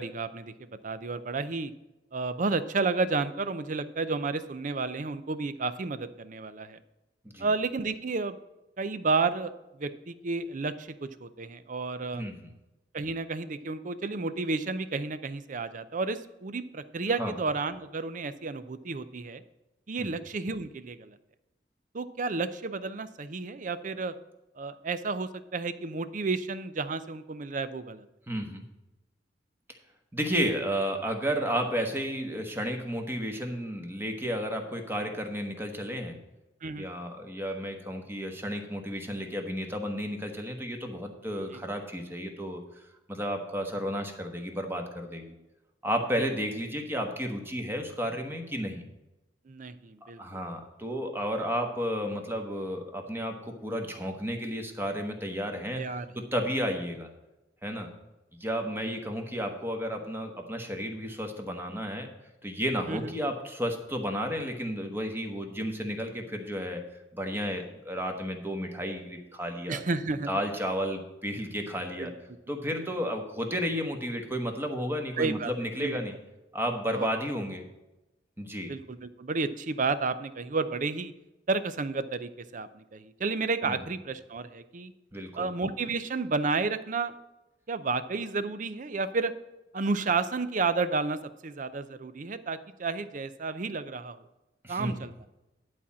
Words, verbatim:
तरीका आपने देखिए बता दिया और बड़ा ही अ, बहुत अच्छा लगा जानकर और मुझे लगता है जो हमारे सुनने वाले हैं उनको भी ये काफ़ी मदद करने वाला है। अ, जी। लेकिन देखिए अ, कई बार व्यक्ति के लक्ष्य कुछ होते हैं और हुँ, हुँ। कहीं न कहीं देखिए उनको चलिए मोटिवेशन भी कहीं न कहीं से आ जाता है और इस पूरी प्रक्रिया हाँ, के हाँ। दौरान अगर उन्हें ऐसी अनुभूति होती है कि ये हुँ। लक्ष्य ही उनके लिए गलत है, तो क्या लक्ष्य बदलना सही है या फिर अ, ऐसा हो सकता है कि मोटिवेशन जहाँ से उनको मिल रहा है वो गलत है? हुँ, हुँ। देखिए अ, अगर आप ऐसे ही क्षणिक मोटिवेशन लेके अगर आप कोई कार्य करने निकल चले हैं हुँ, हुँ। या या मैं कहूँ कि क्षणिक मोटिवेशन लेके अभिनेता बनने ही निकल चले, तो ये तो बहुत जी। खराब चीज़ है। ये तो मतलब आपका सर्वनाश कर देगी, बर्बाद कर देगी। आप पहले देख लीजिए कि आपकी रुचि है उस कार्य में कि नहीं? नहीं, अ, बिल्कुल। हाँ, तो और आप अ, मतलब अ, अपने आप को पूरा झोंकने के लिए इस कार्य में तैयार हैं, तैयार तो हैं। तभी आइएगा, है ना? या मैं ये कहूँ कि आपको अगर अपना अपना शरीर भी स्वस्थ बनाना है, तो ये ना हुँ, हो हुँ। कि आप स्वस्थ तो बना रहे हैं, लेकिन वही वो जिम से निकल के फिर जो है बढ़िया है, रात में दो मिठाई खा लिया, दाल-चावल पेल के खा लिया। बिल्कुल, तो फिर तो अब होते रहिए मोटिवेट, कोई मतलब होगा नहीं, कोई सही बात मतलब है, सही निकलेगा बात नहीं, है। आप बर्बाद ही होंगे। जी। बिल्कुल, बिल्कुल, बड़ी अच्छी बात आपने कही और बड़े ही तर्कसंगत तरीके से आपने कही। चलिए मेरा एक हुँ, आखिरी प्रश्न और है कि अ, बिल्कुल। मोटिवेशन बनाए रखना क्या वाक़ई ज़रूरी है या फिर अनुशासन की आदत डालना सबसे ज़्यादा ज़रूरी है ताकि चाहे जैसा भी लग रहा हो, काम चलता रहे?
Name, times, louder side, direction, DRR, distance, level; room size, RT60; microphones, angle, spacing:
voice 1, 0.0-1.7 2.1-6.8 7.4-8.4 8.8-12.3 12.9-19.4 19.9-21.2 21.9-24.1 24.6-28.1 36.6-36.9 49.5-50.2 55.7-56.1 58.8-59.0 62.9-63.1 69.7-70.3 72.0-72.1 75.2-75.5 75.8-76.0 76.9-77.1 78.6-81.1 81.5-84.9 85.3-87.2 87.7-89.3 89.7-94.2 94.7-95.1, right 3 dB, 45° right, 13 dB, 0.6 m, -31 dB
voice 2, 12.1-12.5 17.2-17.3 20.0-20.1 28.3-28.6 30.1-36.2 36.8-42.6 43.1-45.3 45.8-48.8 50.2-55.8 56.1-57.1 57.6-57.9 58.4-62.1 62.4-66.8 67.1-69.8 70.3-72.1 72.5-76.1 76.5-77.6 78.4-78.7 83.6-83.8 85.1-85.5 94.6-94.9, equal, 15° right, 4 dB, 1.2 m, -32 dB
11.0 x 4.2 x 7.3 m, 1.0 s
head